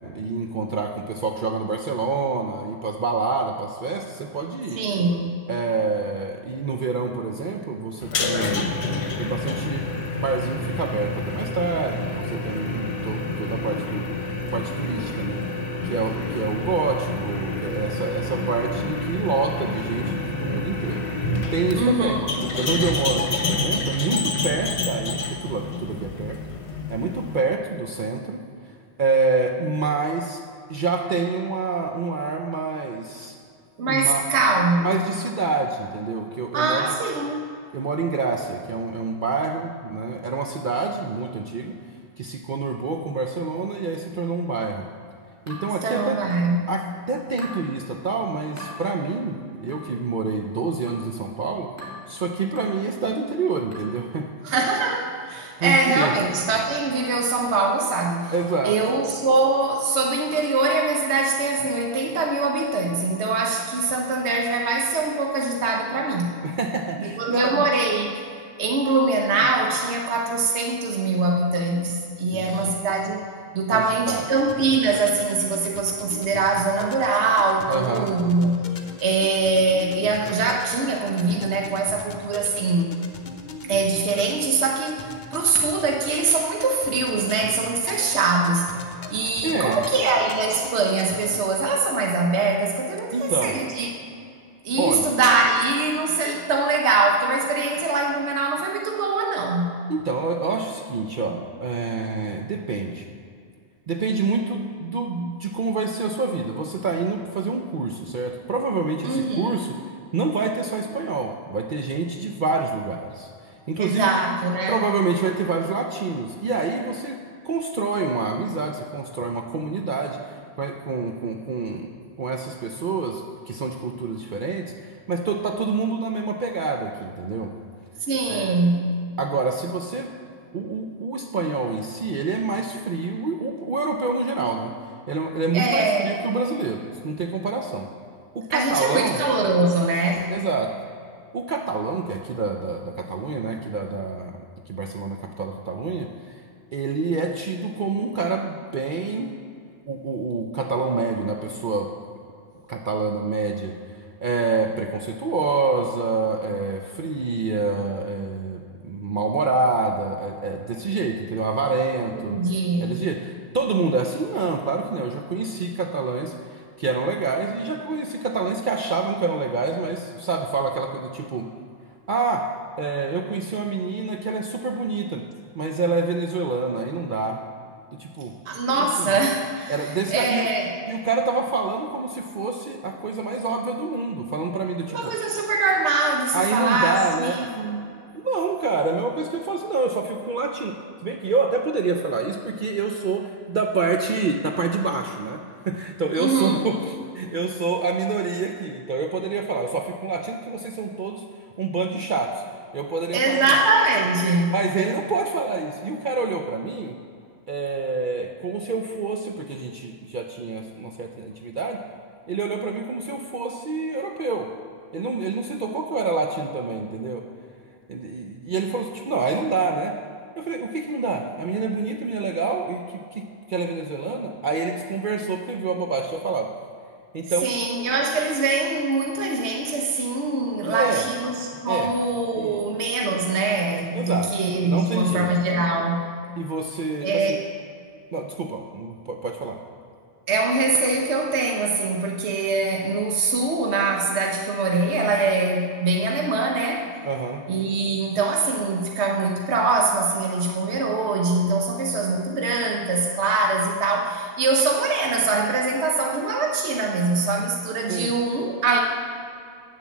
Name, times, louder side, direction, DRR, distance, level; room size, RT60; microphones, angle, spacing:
voice 1, 0.0-4.8 5.5-8.7 9.2-14.2 14.5-22.2 22.5-26.4 26.9-30.4 30.7-33.4 33.9-34.2 34.8-37.0 37.7-41.7 42.2-44.9 45.5-46.2 46.7-51.7 52.1-54.3 55.6-56.1 58.3-58.8 66.4-67.6 72.3-72.7 73.7-74.3 77.7-78.1 89.4-89.9 93.1-93.6 94.8-95.2 99.9-103.1 103.9-109.8 110.1-114.2 114.7-121.9 122.2-127.5 128.3-128.6 129.2-130.1 130.5-134.7 135.1-137.9 138.3-139.2 140.3-140.8 141.3-144.4 144.7-146.4 146.7-149.3 149.9-151.9 152.7-153.8 154.2-162.4 162.8-171.5 172.1-172.5 172.8-175.2 175.5-177.4 178.0-178.3 178.8-179.2 179.7-180.5 180.9-185.1 186.3-187.7 188.1-190.8 191.0-201.2 201.6-202.4 202.7-203.5 204.5-207.0 207.5-211.8 212.3-214.5 214.9-217.2 217.9-220.0 220.4-222.8 223.2-226.5 227.1-227.5 230.7-231.1 231.7-231.9 232.3-232.6 233.9-234.3 234.6-235.3 236.4-237.4 238.1-239.6 247.0-247.4 257.9-258.1, right 4 dB, 50° right, 3 dB, 0.7 m, -27 dB
voice 2, 4.8-5.3 21.8-22.3 33.8-35.0 36.5-37.4 45.8-46.7 54.4-58.3 58.6-66.4 67.0-68.2 68.6-73.3 73.5-78.6 79.0-82.9 83.6-88.7 89.1-93.9 94.6-99.8 109.0-109.5 113.8-114.8 128.1-128.9 135.5-136.1 138.5-140.3 162.1-162.9 178.5-179.7 180.1-180.7 184.9-187.8 196.1-196.6 203.1-204.5 227.4-236.1 237.0-237.4 240.3-246.9 247.5-258.8, right 3 dB, 70° right, 2 dB, 1.1 m, -23 dB
sound 1, 8.0-27.4, left 2 dB, 65° left, 1.2 m, -28 dB
sound 2, 45.5-46.6 47.4-47.7 48.6-48.8 49.7-49.9 50.8-51.1 51.8-52.1 52.6-52.8 53.7-54.0, equal, 15° right, 2.1 m, -39 dB
sound 3, 74.3-91.4, left 2 dB, 45° left, 0.9 m, -41 dB
9.0 x 7.0 x 7.3 m, 2.4 s
omnidirectional pair, 1.2 m